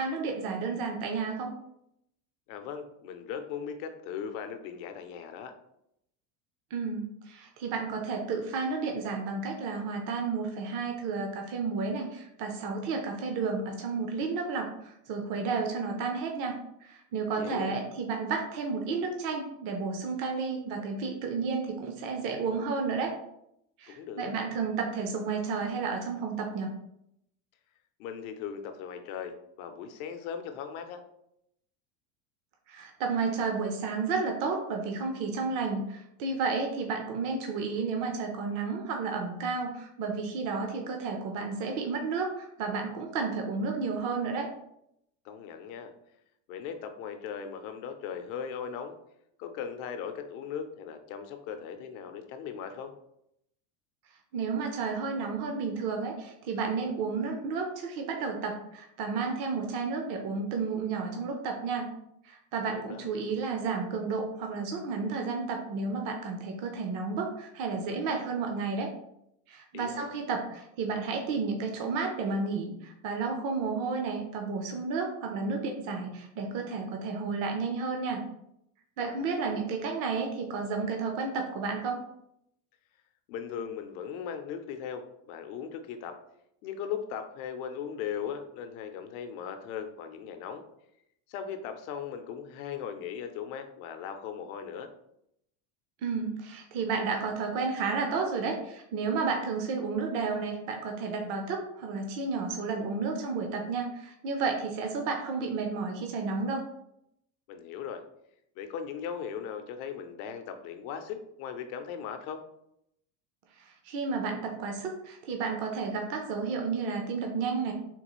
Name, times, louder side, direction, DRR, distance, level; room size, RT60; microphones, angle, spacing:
voice 1, 0.0-1.5 6.7-23.2 23.8-26.7 32.7-44.5 54.3-61.9 62.2-68.9 69.5-78.2 79.0-82.0 96.0-106.7 113.6-117.7, right 4 dB, 45° right, 2 dB, 0.5 m, -32 dB
voice 2, 2.5-5.5 17.4-17.7 23.9-24.3 28.0-31.0 45.2-45.9 46.5-48.9 49.4-52.9 62.7-63.1 69.7-70.1 79.0-79.5 83.3-86.1 86.6-90.6 91.3-94.9 107.5-108.0 108.6-112.4, left 7 dB, 70° left, 7 dB, 0.6 m, -38 dB
3.7 x 2.3 x 3.0 m, 0.78 s
cardioid pair, 150°, 42 cm